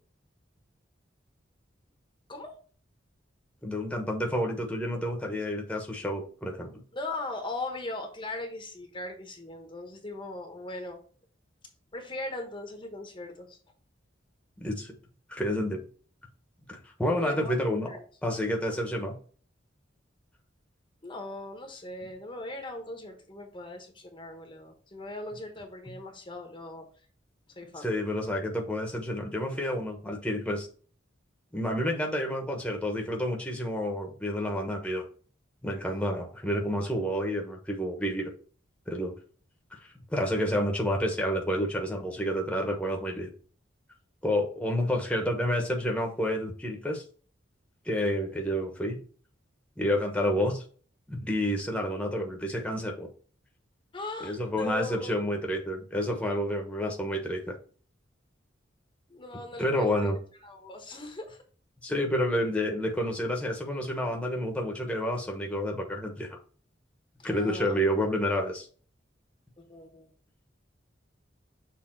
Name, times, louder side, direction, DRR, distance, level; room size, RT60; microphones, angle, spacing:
voice 1, 3.6-6.7 14.6-14.9 15.3-15.8 16.7-17.9 18.2-19.1 25.9-26.0 27.8-30.7 31.5-35.0 35.6-38.3 38.9-39.1 40.1-43.3 44.2-47.0 47.8-49.0 49.8-50.6 51.1-53.1 54.2-57.6 59.6-60.2 61.8-66.4 67.2-68.7, equal, 5° left, 1 dB, 1.1 m, -29 dB
voice 2, 6.9-11.0 11.9-13.6 17.1-18.0 21.0-26.9 27.6-27.9 35.8-36.1 53.9-55.4 59.1-60.1 60.4-61.4 67.2-67.8 69.7-70.1, left 2 dB, 25° left, 4 dB, 1.0 m, -39 dB
6.7 x 3.4 x 4.5 m, 0.42 s
head